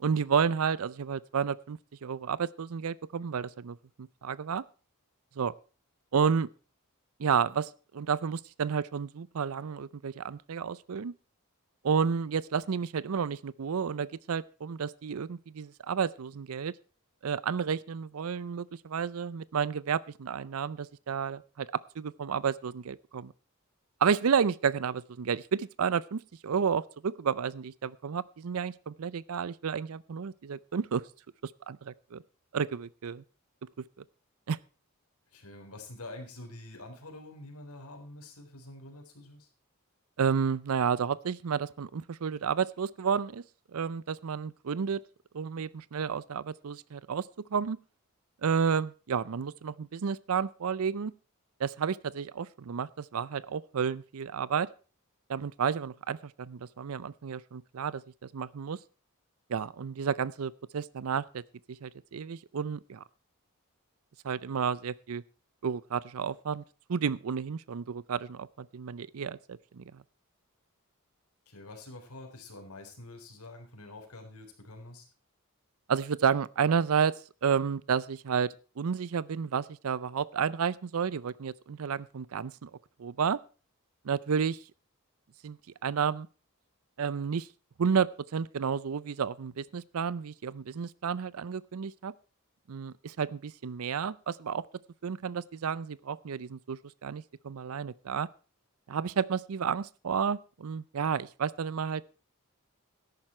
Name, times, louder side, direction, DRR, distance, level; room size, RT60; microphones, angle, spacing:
voice 1, 0.0-4.6 5.4-5.5 6.1-6.5 7.2-11.1 11.8-16.7 17.2-23.3 24.0-31.0 31.4-32.2 32.5-33.2 33.8-33.9 34.5-34.6 40.2-43.4 43.7-45.0 45.3-47.8 48.4-51.1 51.6-54.7 55.3-58.8 59.5-61.4 61.7-63.0 64.2-65.2 65.6-66.6 66.9-70.0 75.9-82.7 83.0-83.4 84.0-84.6 85.4-86.3 87.0-87.5 87.8-92.1 92.7-94.6 95.0-98.3 98.9-102.0, right 6 dB, 75° right, 20 dB, 0.5 m, -31 dB
voice 2, 35.3-39.5 71.5-75.1, left 2 dB, 85° left, 3 dB, 3.9 m, -47 dB
13.5 x 11.0 x 4.3 m, 0.36 s
head